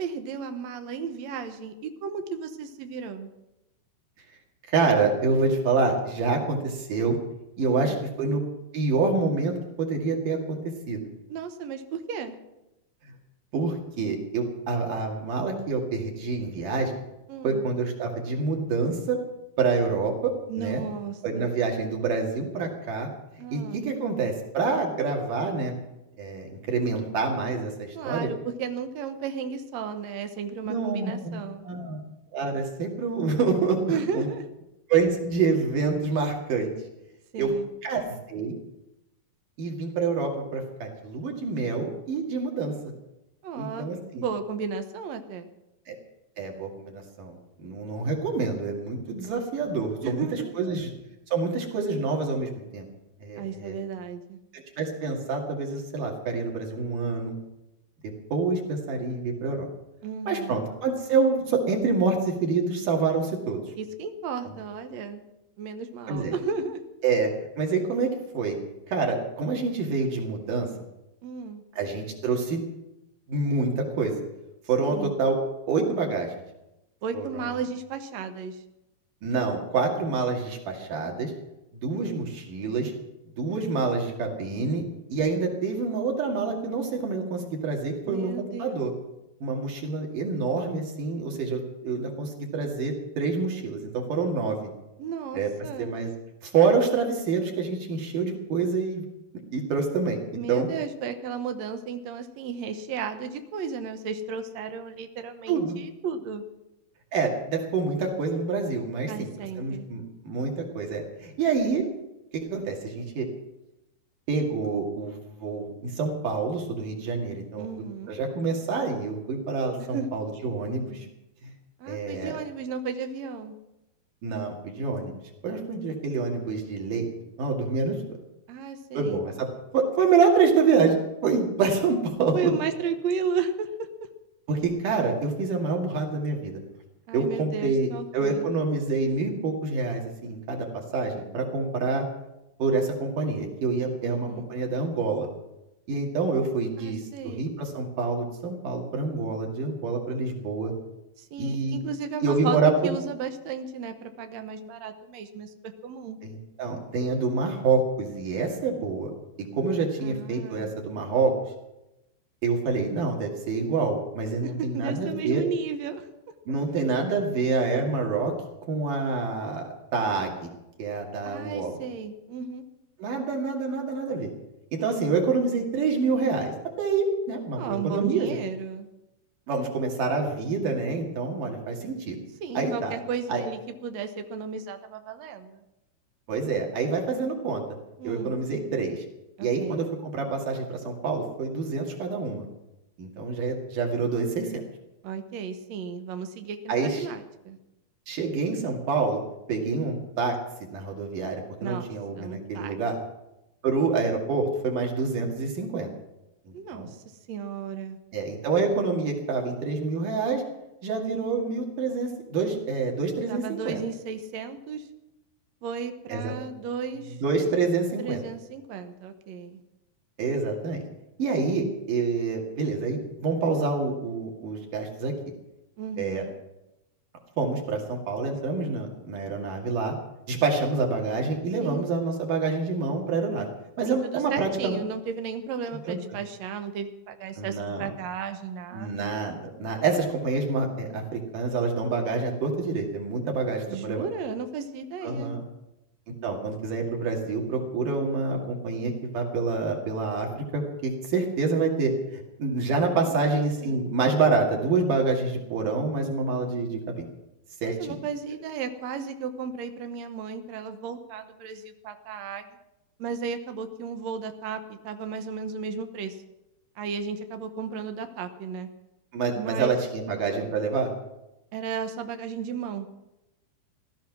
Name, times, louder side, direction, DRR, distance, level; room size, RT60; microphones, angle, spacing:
voice 1, 0.0-3.3 7.6-8.0 11.3-12.4 17.3-17.6 20.5-21.5 23.4-23.8 27.9-31.6 33.9-34.5 37.3-37.7 43.4-43.9 44.1-45.5 50.0-50.5 53.4-54.4 60.0-60.6 63.7-65.2 65.6-66.9 71.2-71.6 74.8-75.1 77.0-78.6 88.0-88.8 95.0-96.0 100.3-106.5 109.1-109.9 117.6-118.1 119.8-120.1 121.8-123.5 128.5-129.2 132.3-133.9 137.1-138.5 144.0-144.5 146.8-147.5 151.2-156.2 160.0-160.7 164.4-166.1 171.2-172.6 177.6-178.9 182.4-185.6 188.0-188.4 189.4-189.8 195.0-197.6 201.6-201.9 202.1-202.7 206.5-207.0 207.3-208.0 213.3-214.9 215.6-217.2 218.0-219.6 225.8-226.3 231.6-231.9 233.8-239.1 243.7-245.3 253.0-253.8 257.6-262.5 263.0-266.2 266.8-268.7 269.3-269.8 271.5-272.9, right 6 dB, 85° right, 7 dB, 1.5 m, -34 dB
voice 2, 4.7-7.2 7.6-8.4 8.7-10.6 10.9-11.1 13.5-17.0 17.4-19.2 19.6-20.8 21.2-23.1 23.4-25.8 26.2-28.3 30.7-32.0 32.3-34.3 34.9-36.7 37.4-37.5 37.8-38.5 39.6-42.8 43.6-44.2 45.9-46.0 46.4-50.9 51.3-52.9 53.2-53.8 54.5-57.3 58.3-59.7 60.3-63.6 64.4-64.6 66.1-66.3 67.0-68.6 68.9-70.7 71.8-72.6 73.3-74.1 74.7-75.4 75.7-76.3 77.1-77.5 79.2-81.3 81.7-82.9 83.4-84.8 85.1-88.9 89.4-94.7 95.3-95.5 95.8-96.1 96.4-99.1 99.5-100.7 105.5-105.8 107.1-109.3 109.6-111.8 112.3-113.3 114.3-117.7 118.1-121.1 121.9-122.4 124.2-125.1 125.4-127.1 127.4-128.0 128.9-129.5 129.7-131.0 131.2-132.5 134.5-136.6 137.1-140.7 140.9-142.0 142.6-145.3 145.9-150.7 151.4-151.8 152.2-152.9 156.2-159.1 159.5-161.3 162.4-165.4 166.5-168.3 168.7-170.5 170.8-171.8 173.0-174.3 174.7-178.3 179.5-182.2 182.6-183.0 183.3-183.4 186.3-187.6 188.0-189.0 189.4-192.5 193.0-194.5 196.7-197.1 198.1-199.2 199.5-200.4 200.7-203.0 203.6-205.9 206.5-206.9 208.1-210.4 210.8-213.8 216.1-216.3 217.2-218.2 220.2-220.8 221.2-225.1 226.0-226.2 227.4-229.9 230.3-233.5 233.8-234.8 235.9-236.0 237.4-237.9 238.7-244.1 245.0-245.4 246.2-257.1 257.6-258.0 269.1-270.9, right 4 dB, 60° right, 1 dB, 3.6 m, -27 dB
16.0 x 13.0 x 6.1 m, 0.92 s
omnidirectional pair, 4.6 m